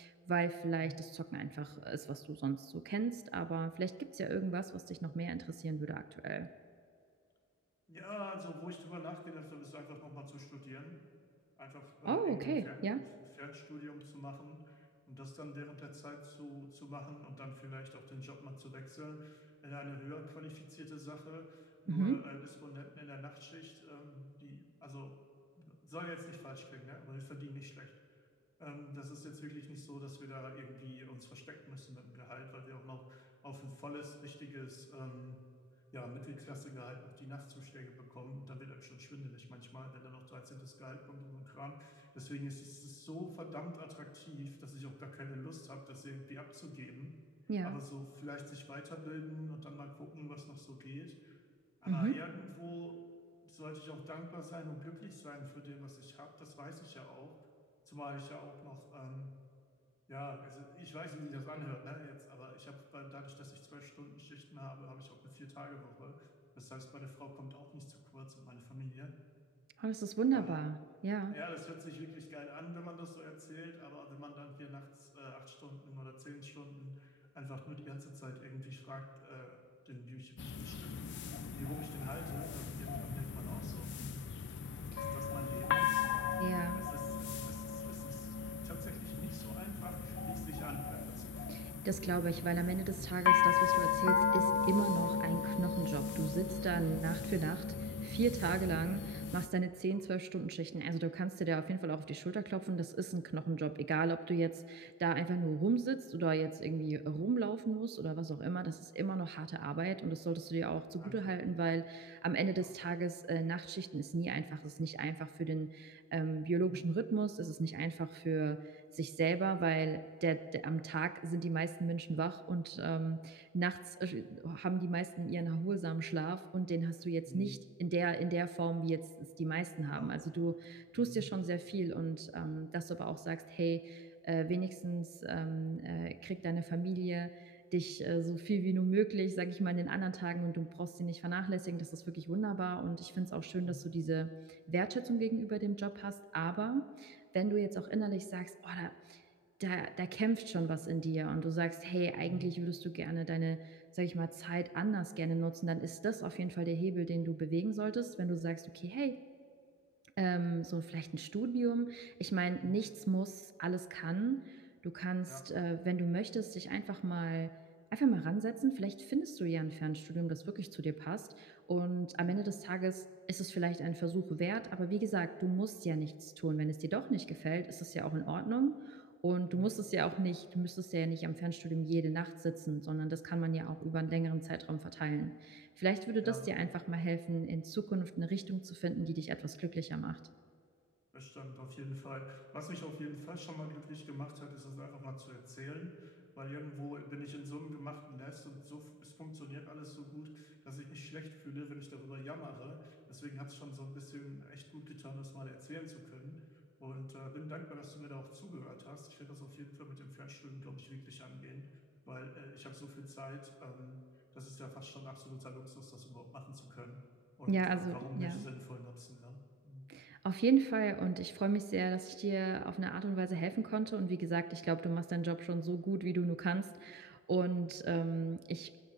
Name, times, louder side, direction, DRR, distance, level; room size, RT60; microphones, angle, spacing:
voice 1, 0.0-6.5 12.1-13.0 21.9-22.2 47.5-47.8 51.9-52.2 69.8-70.8 71.0-71.4 84.9-85.1 86.4-86.8 91.5-118.6 119.0-144.3 144.7-149.2 149.6-159.2 160.2-167.5 167.9-173.0 173.3-190.2 217.5-218.4 219.9-228.7, right 4 dB, 50° right, 12 dB, 0.4 m, -35 dB
voice 2, 7.9-11.0 11.6-13.0 13.3-25.1 25.7-28.2 28.6-35.4 35.9-47.1 47.6-51.4 51.8-53.0 53.4-57.4 57.9-59.3 60.1-69.1 70.3-70.6 71.3-84.2 85.0-88.4 88.6-91.5 99.9-100.0 111.0-111.4 112.6-112.7 116.6-116.8 127.2-127.5 129.9-130.2 130.9-131.2 143.6-143.8 152.2-152.5 162.5-162.7 165.3-165.4 172.1-172.3 179.5-179.7 186.2-186.5 191.1-211.8 212.1-217.0 217.4-219.8, left 1 dB, 15° left, 0 dB, 2.0 m, -48 dB
sound 1, 80.4-99.5, left 8 dB, 55° left, 0.5 m, -36 dB
27.5 x 15.5 x 2.6 m, 2.4 s
head